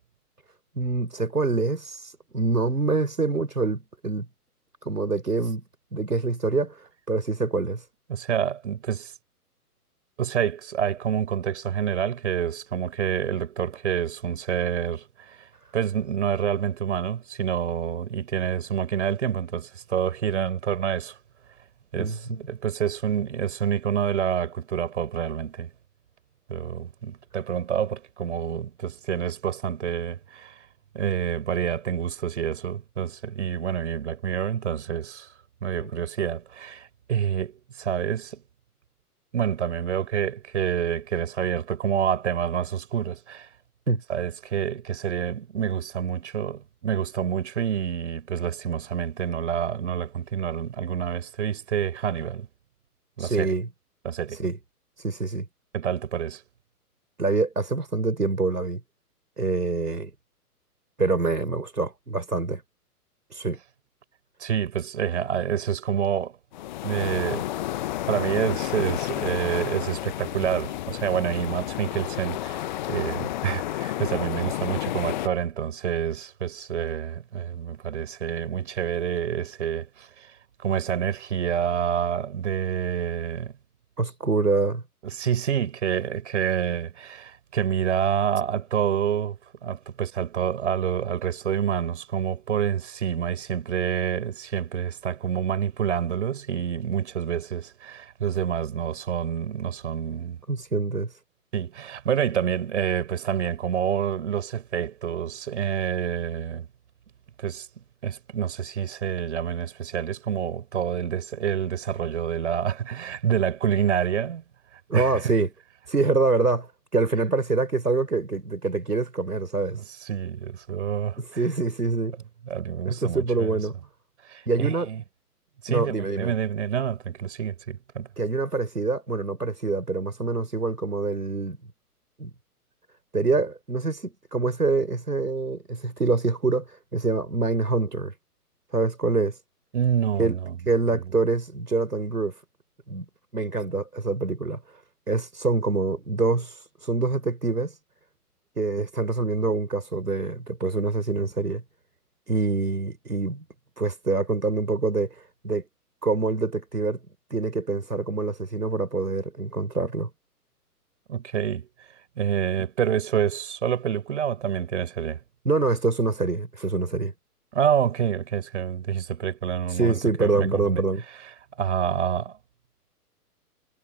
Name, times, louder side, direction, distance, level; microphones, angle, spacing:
voice 1, 0.8-4.3 4.8-5.6 5.9-7.8 21.9-22.4 35.8-35.9 43.9-44.0 53.2-53.7 54.3-54.6 55.0-55.5 57.2-58.8 59.4-60.1 61.0-62.6 63.3-63.6 84.0-84.8 100.5-101.1 114.9-115.5 115.9-119.8 121.2-122.2 122.8-123.7 124.5-124.9 125.7-126.3 128.2-131.6 132.2-132.3 133.1-138.1 138.7-139.4 140.2-140.4 140.7-142.3 142.9-143.0 143.3-144.6 145.1-147.7 148.6-151.6 152.3-153.4 153.8-155.2 155.4-155.6 156.0-157.0 157.3-160.1 165.4-167.1 169.7-171.0, right 3 dB, 75° right, 4.8 m, -25 dB
voice 2, 8.1-9.1 10.2-21.2 21.9-25.7 26.5-30.6 30.9-35.3 35.6-38.4 39.3-43.5 44.1-52.5 53.2-53.5 54.0-54.4 55.7-56.4 64.4-66.4 66.8-67.5 68.1-80.3 80.6-83.5 85.1-100.4 101.5-106.7 107.4-107.7 108.0-114.4 114.9-115.3 119.7-121.2 122.5-123.6 124.2-125.0 125.6-128.1 139.7-140.6 140.9-141.1 161.1-161.7 162.2-165.2 167.5-170.8 171.6-172.4, right 9 dB, 50° right, 6.8 m, -27 dB
sound 1, 66.5-75.3, left 13 dB, 30° left, 1.3 m, -31 dB
figure-of-eight pair, 125°, 47 cm